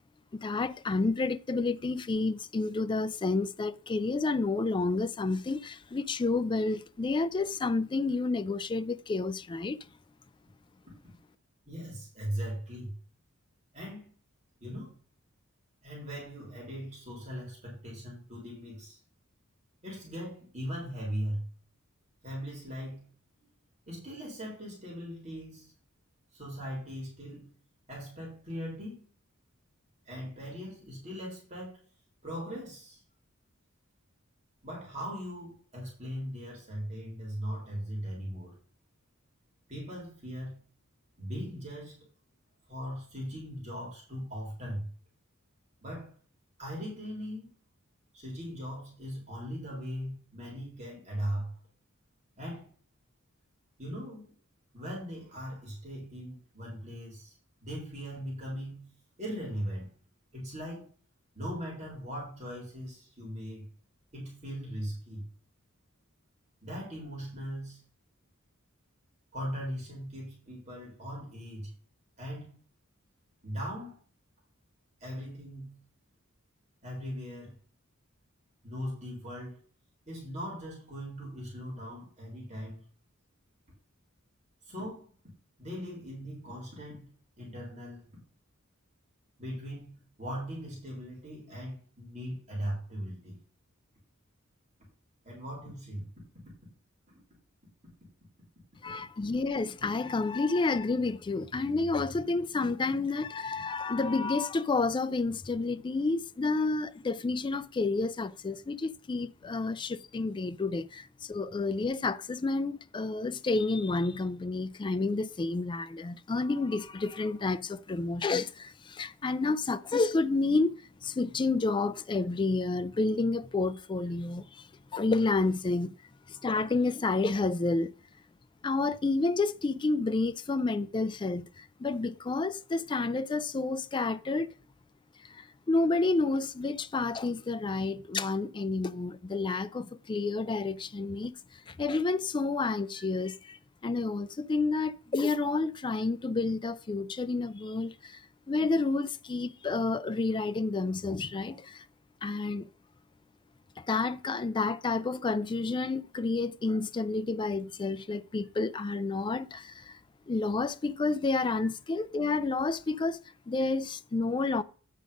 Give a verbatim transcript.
That unpredictability feeds into the sense that careers are no longer something which you build, they are just something you negotiate with chaos, right? Yes, exactly. And you know, and when you edit social expectation to the mix, it's get even heavier. Families like still accept stabilities, society still expect clarity, and parents still expect progress. But how you explain their certain does not exist anymore. People fear being judged for switching jobs too often. But ironically, switching jobs is only the way many can adapt. And you know, when they are stay in one place, they fear becoming irrelevant. It's like no matter what choices you make, it feels risky. That emotional contradiction keeps people on edge and down everything everywhere knows the world is not just going to slow down anytime. So they live in the constant internal between wanting stability and need adaptability. And what you see? Yes, I completely agree with you. And I also think sometimes that the biggest cause of instability is the definition of career success, which is keep uh, shifting day to day. So earlier success meant uh, staying in one company, climbing the same ladder, earning dis- different types of promotions. And now success could mean switching jobs every year, building a portfolio, freelancing, starting a side hustle, or even just taking breaks for mental health. But because the standards are so scattered, nobody knows which path is the right one anymore. The lack of a clear direction makes everyone so anxious. And I also think that we are all trying to build a future in a world where the rules keep uh, rewriting themselves, right? And that ki- that type of confusion creates instability by itself. Like people are not lost because they are unskilled, they are lost because there is no longer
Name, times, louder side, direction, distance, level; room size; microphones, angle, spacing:
voice 1, 0.3-9.8 98.8-120.7 121.0-125.9 126.3-127.9 128.6-134.5 135.2-148.2 148.5-151.8 152.2-152.7 153.8-160.0 160.3-163.2 163.5-164.6, left 3 dB, 20° left, 0.3 m, -30 dB
voice 2, 11.7-13.0 13.7-14.1 14.6-15.0 15.8-19.0 19.8-21.5 22.2-23.1 23.9-25.7 26.3-27.5 27.9-28.9 30.1-31.8 32.2-33.0 34.6-38.6 39.7-40.6 41.2-42.1 42.7-44.9 45.8-46.1 46.6-47.5 48.1-51.5 52.4-52.7 53.8-54.3 54.7-57.3 57.6-59.9 60.3-60.9 61.3-63.7 64.1-65.3 66.6-67.8 69.3-71.7 72.2-72.6 73.4-74.0 75.0-75.8 76.8-77.6 78.6-79.6 80.1-82.8 84.7-85.1 85.6-87.1 87.4-88.1 89.4-93.4 95.2-96.1 97.1-97.2, equal, 35° right, 3.7 m, -39 dB
8.6 x 5.1 x 5.0 m
head